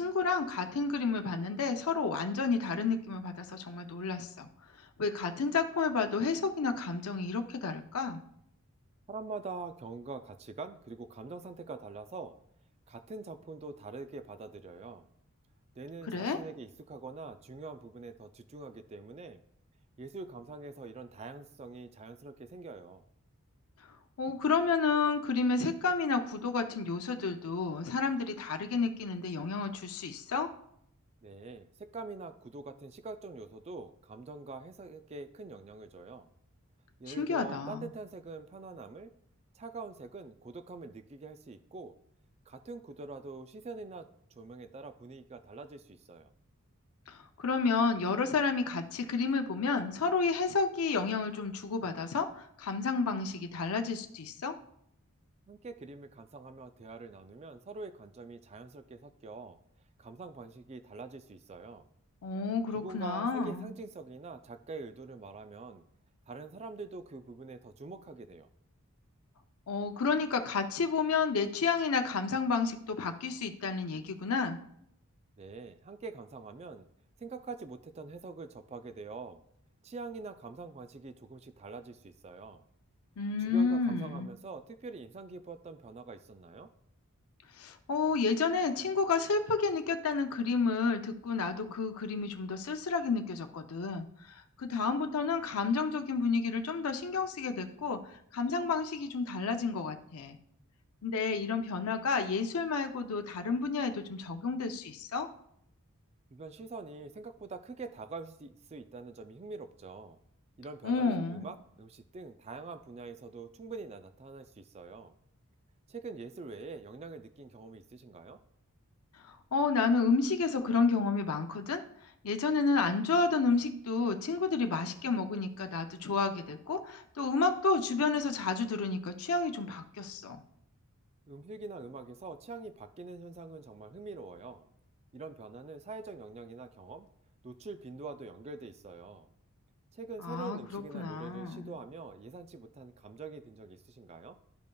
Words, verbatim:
친구랑 같은 그림을 봤는데 서로 완전히 다른 느낌을 받아서 정말 놀랐어. 왜 같은 작품을 봐도 해석이나 감정이 이렇게 다를까? 사람마다 경험과 가치관, 그리고 감정 상태가 달라서 같은 작품도 다르게 받아들여요. 뇌는 그래? 자신에게 익숙하거나 중요한 부분에 더 집중하기 때문에 예술 감상에서 이런 다양성이 자연스럽게 생겨요. 어, 그러면은 그림의 색감이나 구도 같은 요소들도 사람들이 다르게 느끼는데 영향을 줄 수 있어? 네, 색감이나 구도 같은 시각적 요소도 감정과 해석에 큰 영향을 줘요. 예를 들어, 신기하다. 따뜻한 색은 편안함을, 차가운 색은 고독함을 느끼게 할 수 있고, 같은 구도라도 시선이나 조명에 따라 분위기가 달라질 수 있어요. 그러면 여러 사람이 같이 그림을 보면 서로의 해석이 영향을 좀 주고받아서 감상 방식이 달라질 수도 있어? 함께 그림을 감상하며 대화를 나누면 서로의 관점이 자연스럽게 섞여 감상 방식이 달라질 수 있어요. 어, 구도나 색의 그렇구나. 상징성이나 작가의 의도를 말하면 다른 사람들도 그 부분에 더 주목하게 돼요. 어, 그러니까 같이 보면 내 취향이나 감상 방식도 바뀔 수 있다는 얘기구나. 네, 함께 감상하면 생각하지 못했던 해석을 접하게 되어 취향이나 감상 방식이 조금씩 달라질 수 있어요. 주변과 음. 감상하면서 특별히 인상 깊었던 변화가 있었나요? 어, 예전에 친구가 슬프게 느꼈다는 그림을 듣고 나도 그 그림이 좀 더 쓸쓸하게 느껴졌거든. 그 다음부터는 감정적인 분위기를 좀 더 신경 쓰게 됐고, 감상 방식이 좀 달라진 것 같아. 근데 이런 변화가 예술 말고도 다른 분야에도 좀 적용될 수 있어? 주변 시선이 생각보다 크게 다가올 수 있- 수 있다는 점이 흥미롭죠. 이런 변화는 응. 음악, 음식 등 다양한 분야에서도 충분히 나- 나타날 수 있어요. 최근 예술 외에 영향을 느낀 경험이 있으신가요? 어, 나는 음식에서 그런 경험이 많거든? 예전에는 안 좋아하던 음식도 친구들이 맛있게 먹으니까 나도 좋아하게 됐고, 또 음악도 주변에서 자주 들으니까 취향이 좀 바뀌었어. 음식이나 음악에서 취향이 바뀌는 현상은 정말 흥미로워요. 이런 변화는 사회적 영향이나 경험, 노출 빈도와도 연결돼 있어요. 최근 새로운 아, 음식이나 노래를 그렇구나. 시도하며 예상치 못한 감정이 든 적이 있으신가요?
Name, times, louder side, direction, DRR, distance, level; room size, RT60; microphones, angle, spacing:
voice 1, 0.0-4.5 5.0-8.2 16.1-16.4 24.2-30.5 37.1-37.9 47.1-54.5 62.2-63.7 69.7-74.6 83.2-84.3 87.5-98.0 98.3-100.4 101.0-105.3 110.8-111.5 119.2-130.4 140.2-141.7, left 4 dB, 75° left, 6 dB, 0.6 m, -31 dB
voice 2, 9.1-12.3 12.9-15.1 15.8-19.4 20.0-23.0 31.2-36.3 37.0-39.1 39.5-42.0 42.5-44.1 44.4-46.3 55.5-59.6 60.0-61.9 62.7-65.8 66.3-68.5 75.4-76.9 77.2-79.4 79.8-82.6 83.4-86.7 106.3-110.2 110.6-115.2 115.9-118.4 131.3-134.7 135.1-137.1 137.4-139.3 139.9-144.4, right 3 dB, 30° right, 11 dB, 0.3 m, -45 dB
12.0 x 5.2 x 2.3 m, 0.71 s
head